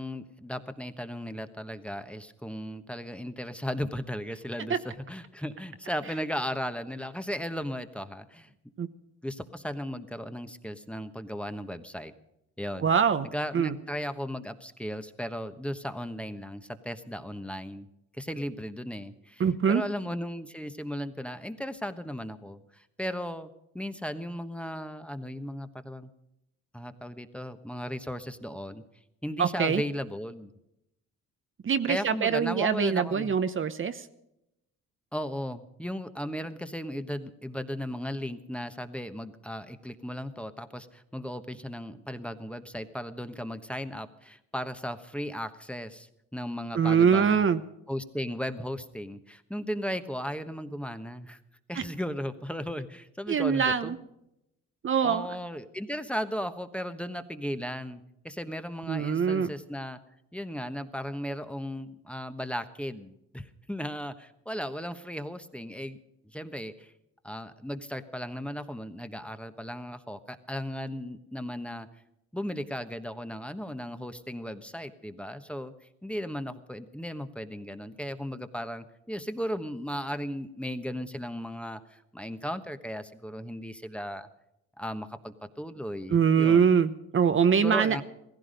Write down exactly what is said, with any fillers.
dapat na itanong nila talaga is kung talagang interesado pa talaga sila dun sa sa pinag-aaralan nila. Kasi alam mo ito ha, Hmm. gusto ko sanang magkaroon ng skills ng paggawa ng website, 'yun. Wow! Nagka Hmm. nag-try ako mag-upskills pero dun sa online lang, sa TESDA online. Kasi libre dun, eh. Pero Mhm. alam mo nung sinisimulan ko na, interesado naman ako. Pero minsan yung mga ano, yung mga para bang, ah, tawag dito, mga resources doon, hindi siya Okey. available. Libre Kaya siya kumbaga pero hindi nawawalan ako available yung resources? Oo, yung, ah, meron kasing edad iba dun na mga link na sabi mag ah, i-click mo lang 'to tapos mag-o-open siya ng panibagong website para dun ka mag-sign up para sa free access ng mga bagong-bagong Hmm. hosting, web hosting. Nung tinry ko ayaw naman gumana. Kaya siguro parang sabi ko, Yun "Ano ba lang. 'to?" Oo. Oo, interesado ako pero dun napigilan. Kasi merong mga instances Hmm. na yun nga, na parang mayroong, ah, balakid na wala, walang free hosting. Eh, siyempre, ah, mag-start pa lang naman ako, nag-aaral pa lang ako, ka alangan naman na bumili kaagad ako ng ano, ng hosting website, 'di ba? So, hindi naman ako pwed hindi naman puwedeng gano'n. Kaya kumbaga parang yun, siguro maaaring may gano'n silang mga ma-encounter kaya siguro hindi sila, ah, makapagpatuloy, yun. Hmm, oo, may Siguro mga na ang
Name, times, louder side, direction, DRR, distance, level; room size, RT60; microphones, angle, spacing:
voice 1, 0.0-8.5 9.2-12.1 12.6-12.9 13.3-17.9 18.2-23.5 23.7-26.1 26.7-28.8 29.2-30.5 31.9-33.3 35.1-47.5 47.9-51.4 51.7-54.0 55.0-60.0 60.3-66.0 66.3-66.9 67.2-71.9 72.3-75.7 76.0-84.3 84.8-86.7 87.5-88.0, equal, 5° left, 9 dB, 1.1 m, -36 dB
voice 2, 12.8-13.3 13.5-13.8 19.4-19.8 29.4-29.8 31.6-34.1 46.7-47.6 51.8-51.9 53.3-54.0 54.8-55.3 58.9-59.5 86.1-88.0, right 7 dB, 40° right, 11 dB, 0.9 m, -24 dB
16.5 x 15.5 x 5.2 m, 0.82 s
cardioid pair, 90°, 30 cm